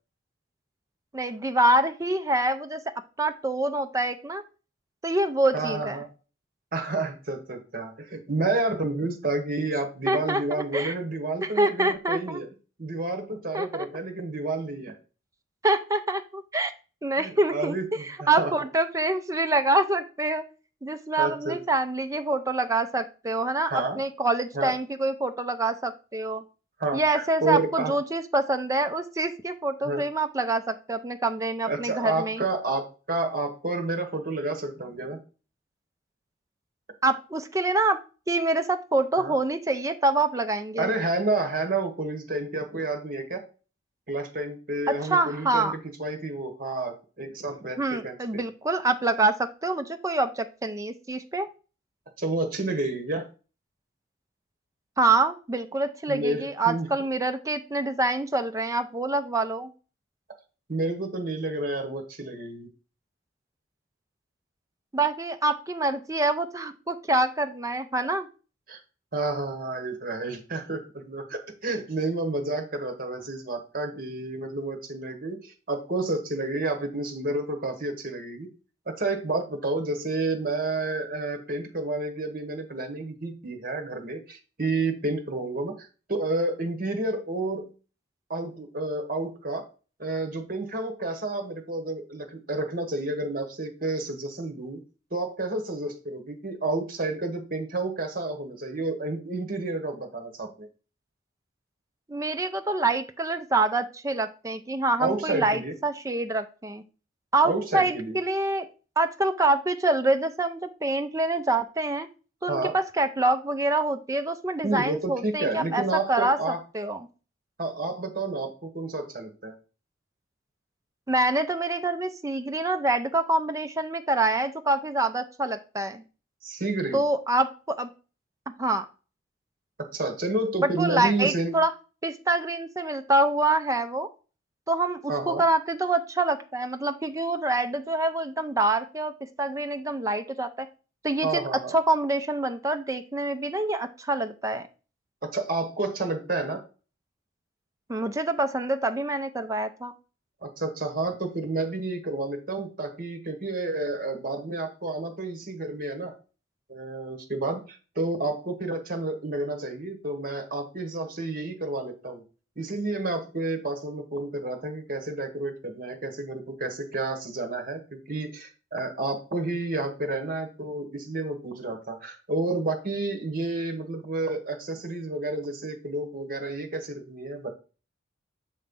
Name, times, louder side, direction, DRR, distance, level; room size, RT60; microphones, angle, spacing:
voice 1, 1.1-4.4 5.0-6.0 10.1-10.4 10.7-10.9 11.4-12.4 13.5-13.9 15.6-16.7 17.0-17.7 18.0-20.5 20.8-26.4 26.9-32.4 37.0-38.0 38.3-40.9 44.9-45.7 47.8-51.5 55.0-59.7 64.9-68.3 102.1-106.8 107.3-108.7 109.0-112.1 112.4-115.8 116.1-116.4 116.7-117.1 121.1-126.0 126.9-127.9 128.6-128.9 130.6-131.7 132.0-134.1 134.7-139.1 139.4-140.7 141.0-144.6 147.9-149.9, right 2 dB, 15° right, 8 dB, 0.5 m, -26 dB
voice 2, 5.5-6.1 6.7-12.5 12.8-15.0 17.2-17.8 18.2-18.5 21.2-21.6 23.6-24.0 24.5-24.7 26.8-27.9 29.8-30.0 31.7-35.2 39.2-39.3 40.8-43.4 44.1-48.4 52.2-53.3 56.1-56.9 60.7-62.7 68.7-68.8 69.1-78.5 78.9-87.7 88.3-89.7 90.0-94.8 95.1-100.7 105.0-105.7 107.4-108.1 112.5-112.7 114.6-116.6 117.6-119.5 126.4-127.0 129.9-131.6 135.1-135.4 141.2-141.7 145.2-146.6 150.4-156.1 156.7-162.2 162.6-177.5, right 2 dB, 45° right, 5 dB, 1.3 m, -30 dB
7.1 x 3.2 x 5.3 m, 0.35 s
head